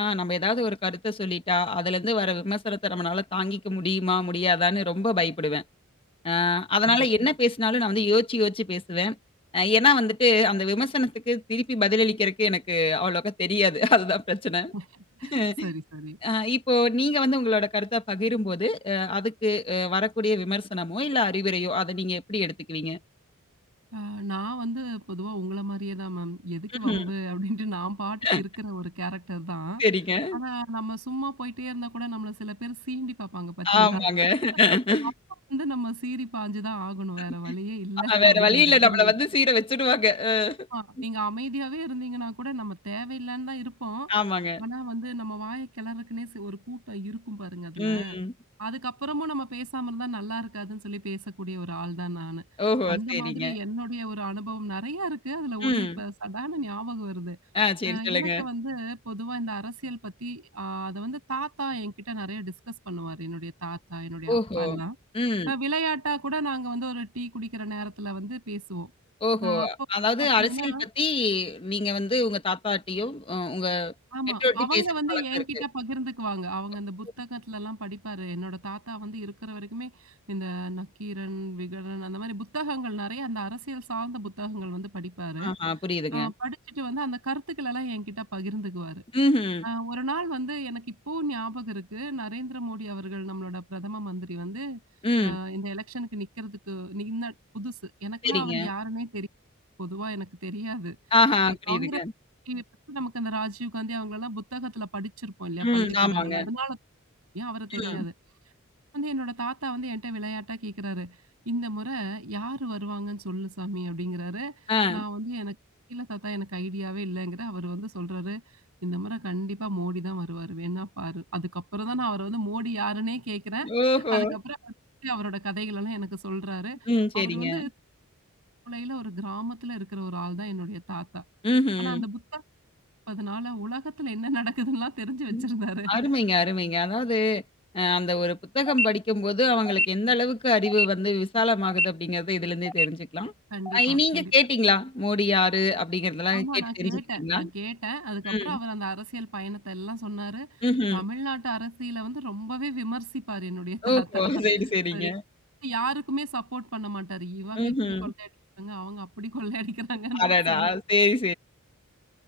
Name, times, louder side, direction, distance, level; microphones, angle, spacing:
voice 1, 0.0-5.6 6.2-9.1 9.5-14.7 15.3-15.7 16.2-23.0 26.8-27.1 28.2-28.4 29.8-30.4 33.6-35.1 37.2-37.5 38.0-40.6 44.1-44.6 47.8-48.3 52.6-53.5 55.6-56.0 57.5-58.5 64.3-64.8 65.1-65.5 69.2-73.9 74.4-74.8 75.1-75.4 85.4-86.3 89.1-89.6 95.0-95.4 98.2-98.7 101.1-102.1 105.6-106.5 107.7-108.0 114.7-115.0 123.6-124.4 126.9-127.7 131.4-132.0 135.3-135.4 135.9-137.4 137.7-143.3 143.7-147.5 148.2-148.6 150.6-151.0 153.8-155.2 157.6-158.1 160.2-161.3, left 3 dB, 25° left, 1.3 m, -24 dB
voice 2, 6.8-7.3 14.7-14.9 15.2-16.2 23.9-29.8 30.3-34.1 35.5-39.1 40.7-44.1 44.6-48.2 48.6-52.4 52.9-57.4 57.8-65.0 65.5-68.9 69.4-69.7 70.2-70.9 74.1-85.6 86.1-89.0 89.6-94.8 95.2-99.3 99.8-101.0 101.4-102.0 102.4-106.8 107.3-108.1 108.9-111.2 111.5-115.6 115.9-118.4 118.8-123.7 124.1-124.7 125.0-127.7 128.7-131.2 131.8-132.4 133.1-136.0 143.5-144.3 146.3-150.7 150.9-154.6 154.9-155.1 155.6-158.3 158.6-160.7, right 2 dB, 85° right, 8.0 m, -33 dB
sound 1, 138.7-138.9 139.7-139.9 140.7-140.9 141.7-141.9 142.7-142.9 143.7-143.9, equal, 5° left, 5.1 m, -23 dB
head